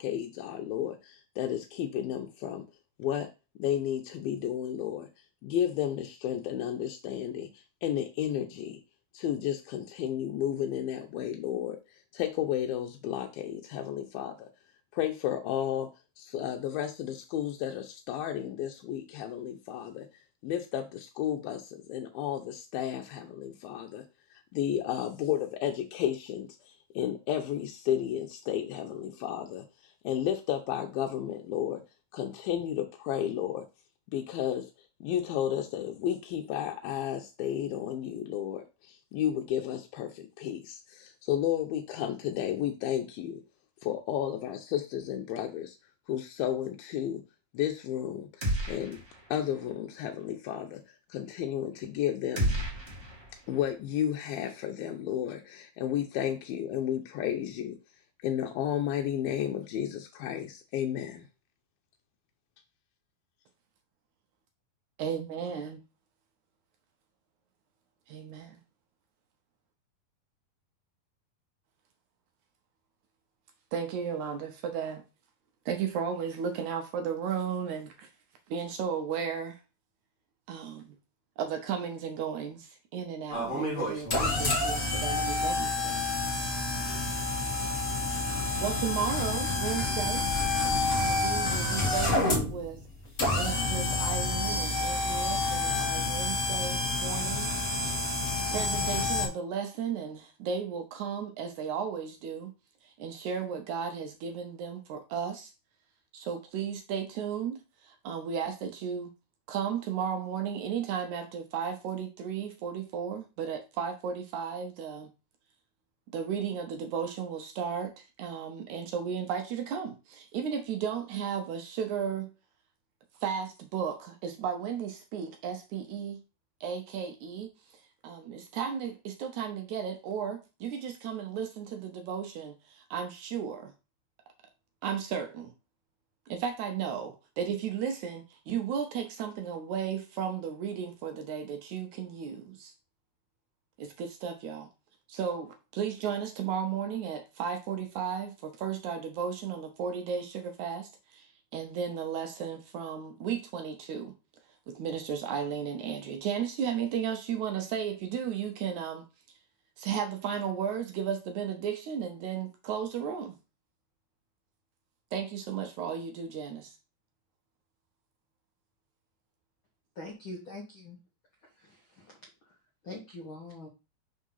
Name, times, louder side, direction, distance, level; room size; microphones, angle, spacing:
voice 1, 0.0-2.6 3.0-3.3 3.6-5.1 5.4-8.8 9.1-11.8 12.1-14.5 14.9-15.9 16.2-20.1 20.4-24.0 24.3-31.8 32.1-33.6 34.1-34.7 35.0-43.4 43.8-45.8 46.1-47.2 47.5-49.0 49.3-50.8 51.1-52.5 53.5-57.8 58.2-61.3, left 10 dB, 85° left, 2.4 m, -32 dB
sound 1, 48.4-49.3 49.6-49.7 52.3-53.6, right 1 dB, 35° right, 1.2 m, -31 dB
voice 2, 65.0-65.8 68.1-68.6 73.7-75.0 75.6-78.1 78.5-79.6 80.5-81.0 81.4-86.1 88.6-90.3 91.0-92.8 93.3-97.5 98.5-102.5 102.8-105.5 106.1-109.1 109.5-115.1 116.1-122.3 123.2-126.2 126.6-127.5 128.0-133.7 134.8-135.5 136.3-142.7 143.8-144.7 145.1-151.3 151.5-154.1 154.7-159.0 159.8-163.3 165.1-166.8, right 7 dB, 75° right, 1.8 m, -34 dB
sound 2, 83.3-99.3, left 2 dB, 45° left, 0.9 m, -29 dB
voice 3, 169.9-171.0 171.6-172.2 172.8-173.7, left 2 dB, 70° left, 1.2 m, -43 dB
5.5 x 3.7 x 5.5 m
omnidirectional pair, 4.3 m